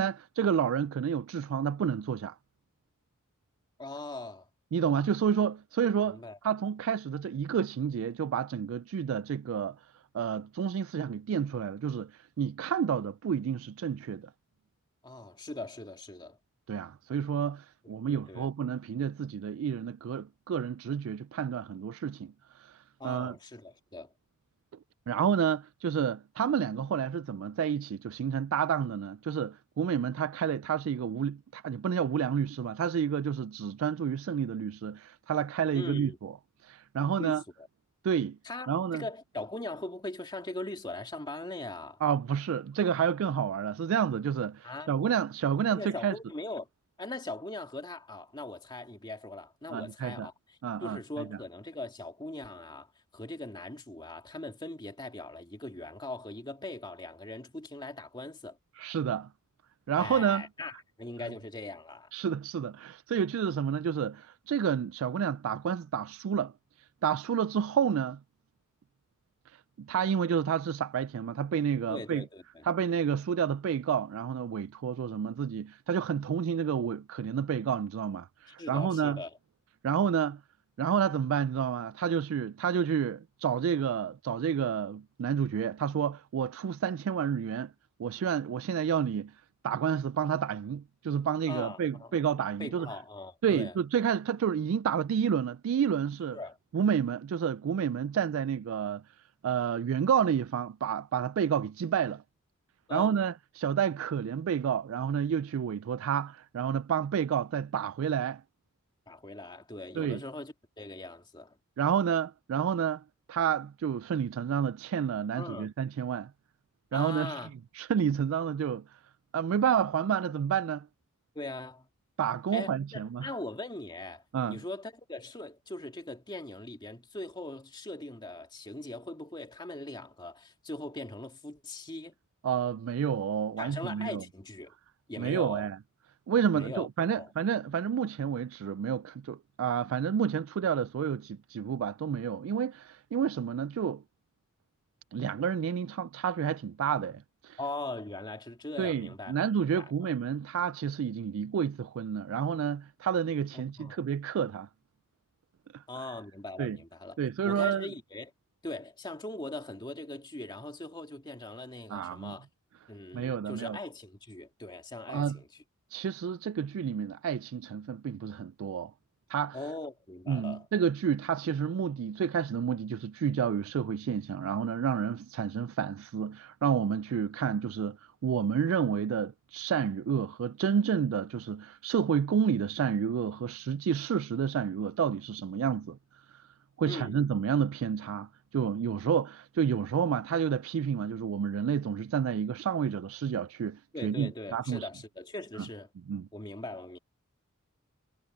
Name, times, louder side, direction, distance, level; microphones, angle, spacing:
voice 1, 0.0-2.4 4.7-9.8 10.1-14.3 16.7-23.3 25.1-36.3 36.6-37.4 38.0-38.4 38.7-39.0 42.0-46.1 49.7-50.3 50.6-51.2 58.8-59.3 59.9-60.4 62.1-66.5 67.0-68.2 69.5-72.2 72.6-79.2 79.8-80.4 80.8-87.7 88.0-89.3 89.6-92.9 93.4-96.4 96.7-99.0 99.4-102.2 102.9-108.4 110.0-110.2 111.8-113.0 113.3-116.3 116.9-117.4 117.7-119.0 119.3-120.9 122.2-123.3 124.3-124.6 132.4-134.2 135.2-135.8 136.3-144.0 145.1-147.6 148.8-154.7 155.7-155.8 156.6-156.8 157.2-157.9 161.9-162.3 163.1-163.8 165.1-165.4 165.9-168.9 169.3-169.6 170.3-178.0 178.2-186.0 186.3-186.4 186.8-194.9 196.1-196.2, right 8 dB, 70° right, 0.3 m, -30 dB
voice 2, 3.8-4.5 6.1-6.4 15.0-16.4 18.1-18.5 23.0-24.1 35.7-36.2 37.2-37.7 38.4-42.0 44.6-44.9 45.7-46.7 47.0-58.6 60.0-62.1 71.9-72.7 78.5-79.3 91.5-92.2 92.6-93.8 96.3-96.6 102.9-103.2 109.1-111.6 115.4-115.7 116.9-117.5 121.4-121.9 122.5-132.1 133.6-134.7 135.1-135.7 136.5-137.3 147.6-149.4 149.7-149.9 153.5-154.0 155.9-157.2 157.4-158.3 158.6-162.5 162.9-165.5 169.5-170.7 186.8-187.2 193.9-195.9 196.3-197.0, left 2 dB, 20° left, 2.0 m, -41 dB
head